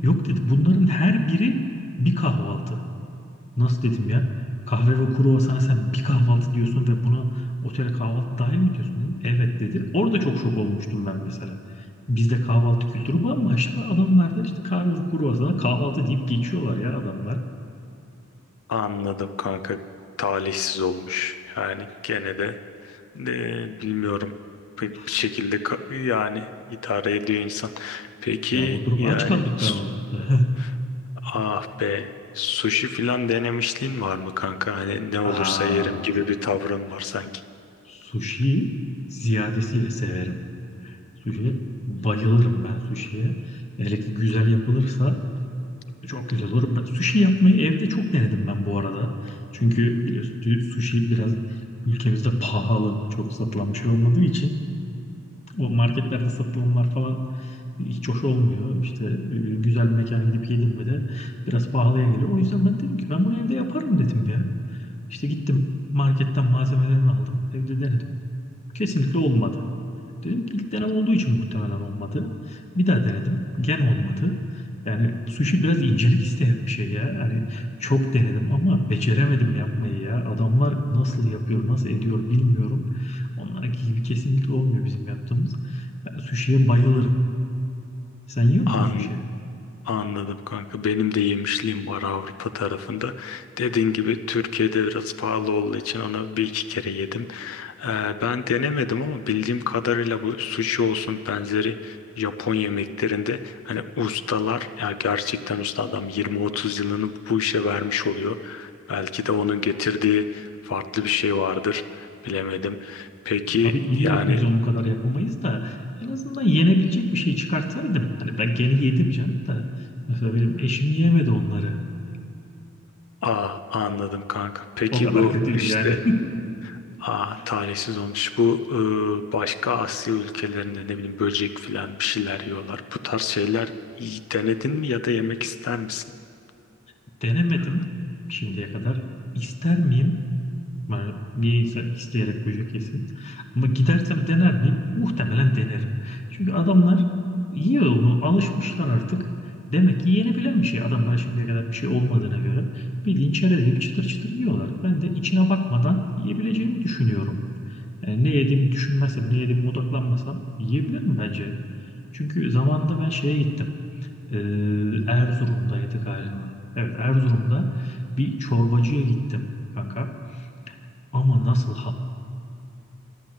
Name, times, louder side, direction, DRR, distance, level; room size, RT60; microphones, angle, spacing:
voice 1, 0.0-1.5 2.0-2.8 3.6-4.3 4.7-11.6 12.1-17.4 28.5-30.5 35.2-36.1 37.9-38.7 39.1-40.4 40.8-41.0 41.2-41.6 41.9-45.2 46.0-51.4 51.8-54.6 55.5-64.5 65.1-68.1 68.7-69.6 70.2-74.4 74.8-87.2 88.3-89.2 113.6-119.6 120.1-121.7 124.9-126.2 137.2-137.8 138.3-139.1 139.3-140.2 140.9-147.1 147.5-149.2 149.7-157.4 157.7-161.5 162.1-163.7 164.3-169.5 169.8-170.1 171.1-171.9, left 1 dB, 35° left, 7 dB, 0.8 m, -22 dB
voice 2, 18.7-19.8 20.2-22.6 22.8-24.3 24.8-29.8 31.2-37.4 88.7-89.1 89.8-114.4 123.2-126.0 126.6-133.7 134.0-136.0, left 6 dB, 90° left, 12 dB, 0.4 m, -26 dB
12.0 x 10.5 x 7.8 m, 2.8 s
head